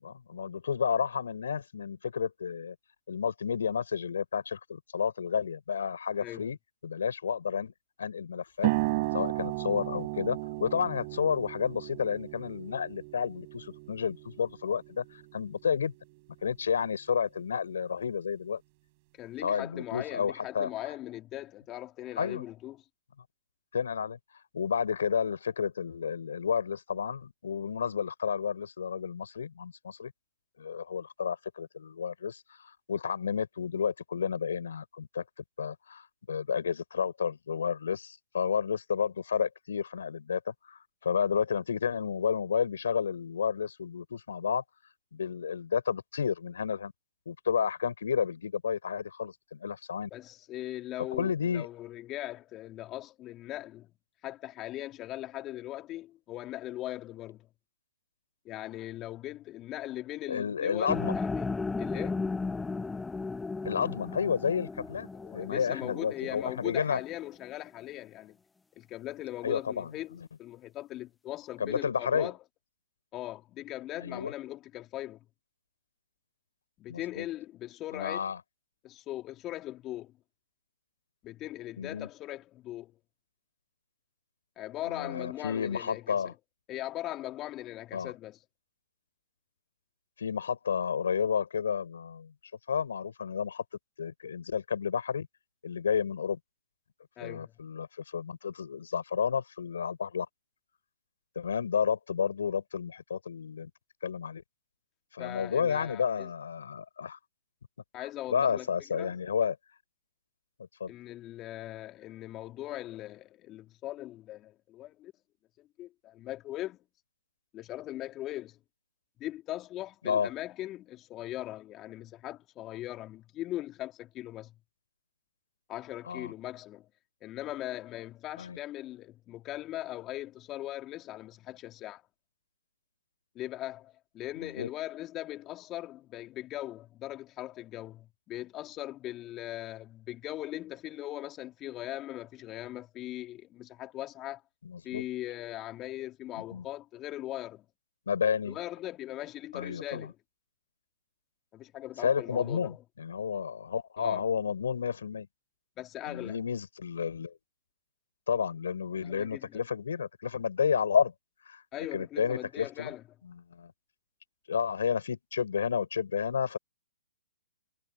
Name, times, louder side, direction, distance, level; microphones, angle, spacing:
voice 1, 0.0-2.8 3.1-6.6 6.8-7.7 8.0-8.7 9.1-15.0 15.3-15.9 16.4-18.6 19.4-20.7 22.2-22.4 23.7-24.2 24.5-30.1 30.6-35.2 35.6-44.6 45.1-46.9 47.3-50.1 51.1-51.7 60.3-61.2 63.6-67.0 69.4-69.9 71.6-72.3 74.0-74.3 76.9-77.2 77.9-78.4 81.8-82.1 84.8-86.3 87.9-88.1 90.2-92.3 92.7-93.6 94.0-95.3 95.6-96.4 97.2-97.9 98.1-100.3 101.4-103.7 104.0-104.4 105.1-107.2 108.0-109.5 110.8-110.9 120.0-120.3 126.1-126.3 128.4-128.6 134.4-134.7 144.6-145.0 146.5-146.6 148.1-148.6 149.5-150.1 152.0-155.3 156.1-157.3 158.3-161.1 161.5-161.6 161.9-162.9 163.2-163.7 164.5-166.6, left 7 dB, 65° left, 6.0 m, -31 dB
sound 1, 8.6-15.8, right 25 dB, 35° right, 4.6 m, -35 dB
voice 2, 19.2-22.8 50.1-53.9 54.2-57.5 58.4-61.5 61.8-62.3 65.1-68.4 68.7-72.4 73.1-75.2 76.8-78.3 78.8-80.1 81.2-83.0 84.6-86.3 86.7-88.4 97.2-97.5 105.2-106.3 107.9-109.2 110.9-115.1 115.6-116.8 117.5-118.6 119.2-124.5 125.7-126.9 127.2-132.0 133.3-144.4 144.8-147.7 148.4-150.1 151.5-152.8 154.0-154.2 155.8-156.4 159.0-159.6 161.7-163.0, left 15 dB, 25° left, 3.2 m, -40 dB
sound 2, 60.9-67.0, left 4 dB, 5° left, 1.2 m, -35 dB
figure-of-eight pair, 125°, 0 cm